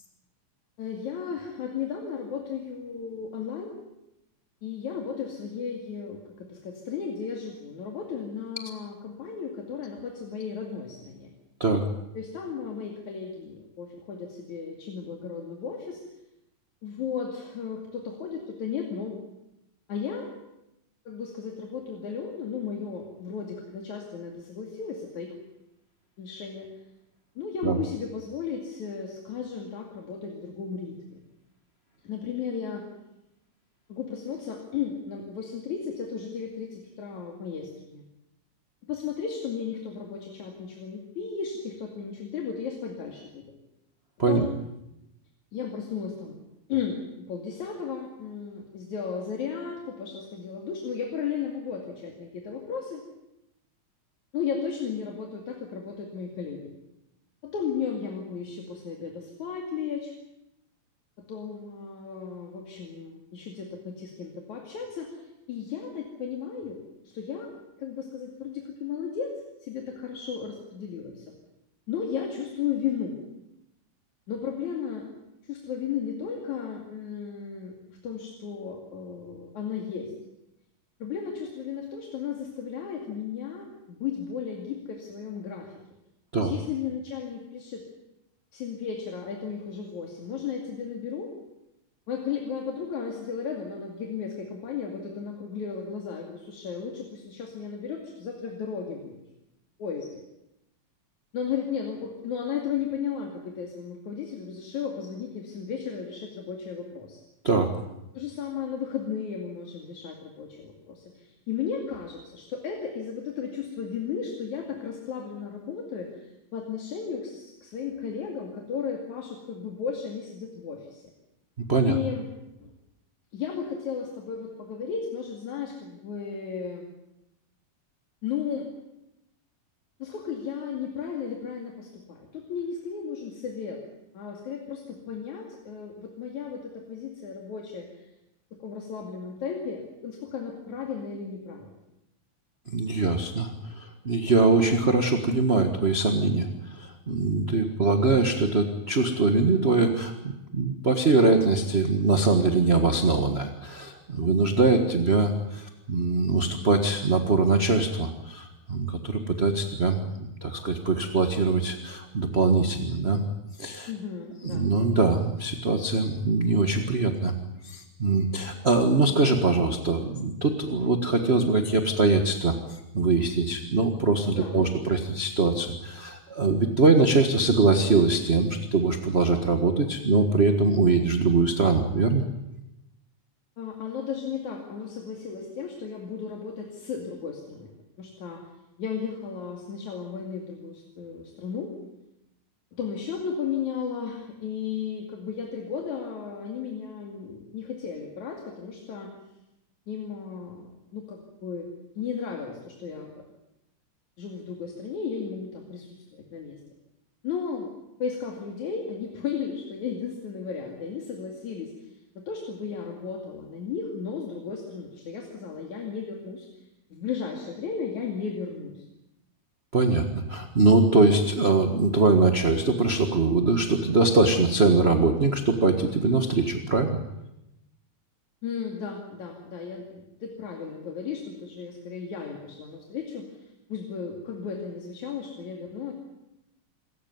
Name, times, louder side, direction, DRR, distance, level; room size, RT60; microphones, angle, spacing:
voice 1, 0.8-3.7 4.6-11.3 12.1-16.0 16.8-19.2 19.9-20.3 21.1-25.3 26.2-26.7 27.4-31.2 32.0-32.9 33.9-38.0 38.9-43.4 44.3-44.5 45.5-46.4 46.7-53.0 54.3-56.6 57.4-60.1 61.2-66.8 67.1-67.5 67.8-69.3 69.6-71.3 71.9-73.2 74.3-75.1 75.4-80.1 81.0-85.7 86.4-87.8 88.5-91.3 92.1-99.1 99.8-100.2 101.3-107.2 108.1-121.0 121.8-122.3 122.6-122.7 123.3-126.9 128.2-128.7 130.0-133.8 134.1-138.1 138.5-141.7 163.9-164.7 174.3-174.7 183.6-187.7 188.0-188.5 188.8-191.7 192.7-199.1 199.9-201.7 202.0-203.1 204.2-206.6 207.2-207.7 208.0-216.7 216.9-218.9 228.4-233.4 233.7-235.9, left 7 dB, 75° left, 2 dB, 3.8 m, -34 dB
voice 2, 142.7-146.5 146.8-150.1 150.5-163.2 163.6-163.9 164.4-167.3 167.6-172.5 172.9-182.3 219.7-227.0, right 3 dB, 30° right, 6 dB, 1.3 m, -22 dB
27.0 x 15.0 x 9.5 m, 0.88 s
omnidirectional pair, 3.4 m